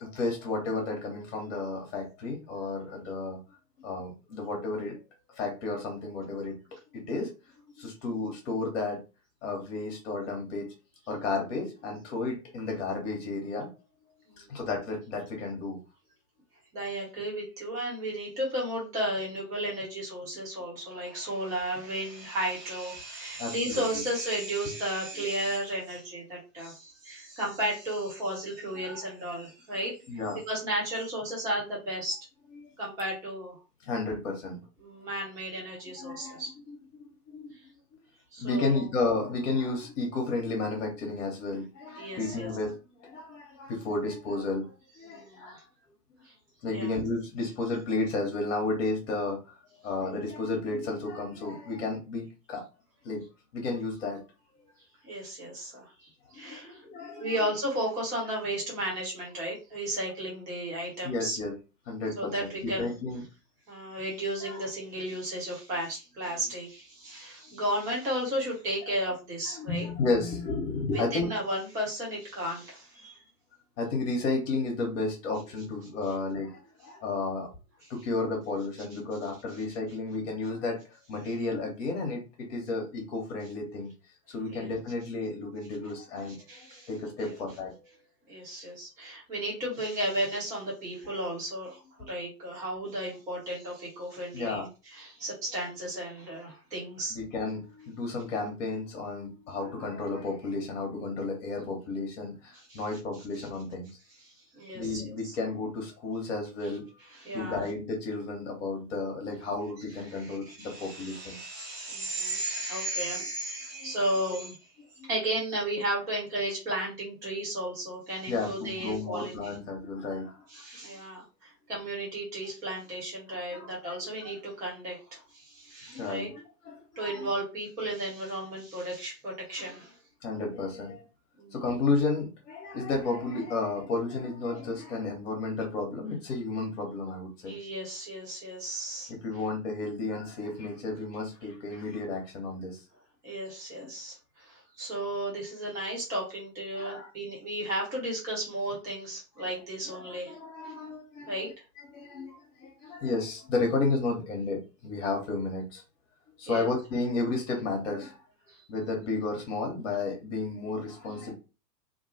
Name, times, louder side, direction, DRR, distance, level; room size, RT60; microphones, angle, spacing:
voice 1, 0.0-3.4 3.8-5.0 5.3-6.6 6.9-7.3 7.8-9.0 9.4-10.7 11.1-13.7 14.5-15.8 23.4-24.0 28.8-29.0 30.1-30.4 32.6-32.7 33.8-34.6 36.0-36.8 37.3-37.5 38.4-45.6 46.6-49.6 49.8-52.6 53.0-53.2 53.5-54.2 56.3-57.4 61.0-61.5 61.9-62.3 62.6-63.2 64.4-64.6 67.5-67.6 69.5-71.4 73.8-77.5 77.9-83.9 84.3-87.8 92.0-92.1 94.3-94.7 97.1-103.9 104.7-106.9 107.3-111.4 113.8-113.9 115.0-115.1 118.3-120.6 123.3-123.9 125.9-127.3 130.2-131.0 131.5-137.5 139.1-142.8 146.8-147.1 149.9-151.3 151.9-155.8 156.4-158.2 158.7-161.3, left 3 dB, 45° left, 1 dB, 1.0 m, -32 dB
voice 2, 16.7-30.0 30.5-32.2 32.8-33.6 34.8-36.5 38.3-38.8 42.0-42.5 45.0-45.6 46.2-46.3 46.7-46.9 55.0-56.8 57.2-61.4 62.2-62.9 63.7-69.9 70.9-73.2 84.5-84.7 86.3-86.9 87.2-87.4 88.3-97.2 102.5-102.8 103.4-103.5 104.2-105.3 106.6-106.7 107.1-107.7 110.1-114.6 115.1-119.5 120.5-126.3 127.0-130.0 131.4-131.6 137.5-139.1 143.2-150.3 150.7-150.8 151.3-151.5 156.4-156.7 158.5-158.6, right 1 dB, 5° right, -4 dB, 0.4 m, -34 dB
2.6 x 2.3 x 2.7 m, 0.30 s
figure-of-eight pair, 105°, 50 cm